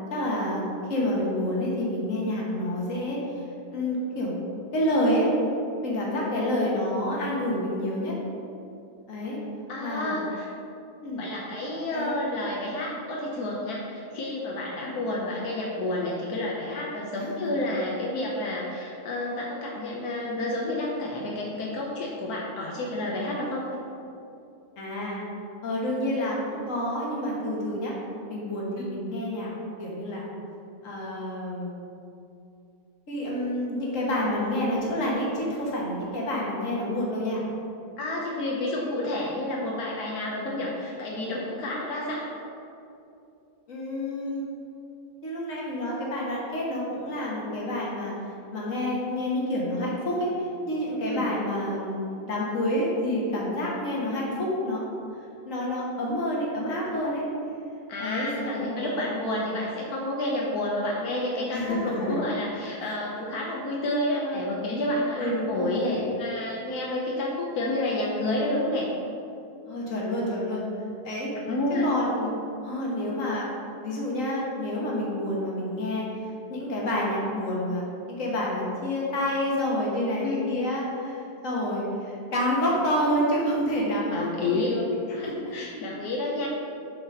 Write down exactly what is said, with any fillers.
Chắc là khi mà mình buồn ấy thì mình nghe nhạc nó sẽ, ừm, kiểu, cái lời ấy, mình cảm giác cái lời nó an ủi mình nhiều nhất. Ấy, mà À! ừm, Vậy là cái, đấy. ơ, lời bài hát ơ, thì thường nha, khi mà bạn đã buồn, bạn nghe nhạc buồn ấy, thì cái lời bài hát nó giống như là cái việc là, ờ, bạn có cảm nhận nà nó giống như đang kể về cái cái câu chuyện của bạn ở trên cái lời bài hát đó không? À, ờ, đương nhiên là cũng có, nhưng mà thường thường nhá, mình buồn thì Ừm. mình nghe nhạc, kiểu như là, ờm khi, ừm, những cái bài mà nghe nó chữa lành ấy, chứ không phải là những cái bài mà nghe nó buồn đâu nha. À, thì ví ví dụ cụ thể như là một vài bài nào được không nhỉ? Tại vì nó cũng khá là đa dạng. Ừm, như lúc nãy mình nói cái bài "Đoàn kết" nó cũng là một cái bài mà mà nghe nghe như kiểu nó hạnh phúc ấy. Như những cái Ừm. bài mà đám cưới ấy thì cảm giác nghe nó hạnh phúc, nó nó nó ấm hơn ấy, ấm áp hơn ấy. Đấy, À, tức là xong những cái lúc rồi bạn buồn thì bạn sẽ không có nghe nhạc buồn mà bạn nghe những cái ca khúc nó cũng, gọi là, ờ, cũng khá là vui tươi đó, để mà khiến cho bạn là an Ừ, đúng ủi này, rồi. là nghe mấy cái ca khúc giống như là nhạc cưới đó, đúng không nè? Ờ, chuẩn luôn, chuẩn luôn. Đấy, chứ Ừm. còn, ờ, nếu mà ví dụ nhá, nếu mà mình buồn mà mình nghe những cái bài nhạc buồn mà những cái bài mà chia tay xong rồi thế này thế Ừm. kia á, xong rồi càng khóc to hơn chứ không thể nào mà Đồng an ủi ý, được ấy. đồng ý đó nha.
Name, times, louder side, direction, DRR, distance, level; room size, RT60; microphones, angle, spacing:
voice 1, 0.1-0.6 0.9-3.4 3.7-4.3 4.7-5.3 5.8-8.1 9.1-9.4 9.8-10.2 11.0-11.3 11.9-12.1 14.8-15.0 17.1-17.6 24.8-25.2 25.6-27.9 28.3-29.5 29.8-30.2 30.8-31.7 33.1-37.4 40.4-40.5 43.7-44.4 45.2-48.1 48.5-54.8 55.5-57.2 58.0-59.5 61.5-62.2 62.8-63.0 64.1-64.4 65.2-66.1 69.7-70.6 71.0-71.3 71.8-72.3 72.6-73.5 73.8-76.1 76.5-84.8 85.2-85.3, left 1 dB, 55° left, -4 dB, 1.7 m, -28 dB
voice 2, 9.7-10.5 11.2-23.7 28.8-29.0 38.0-42.4 51.1-51.3 57.9-68.9 71.5-71.9 80.2-80.4 84.1-84.7 85.1-86.5, left 1 dB, 85° left, -3 dB, 1.3 m, -30 dB
9.5 x 4.0 x 4.0 m, 2.7 s
omnidirectional pair, 1.6 m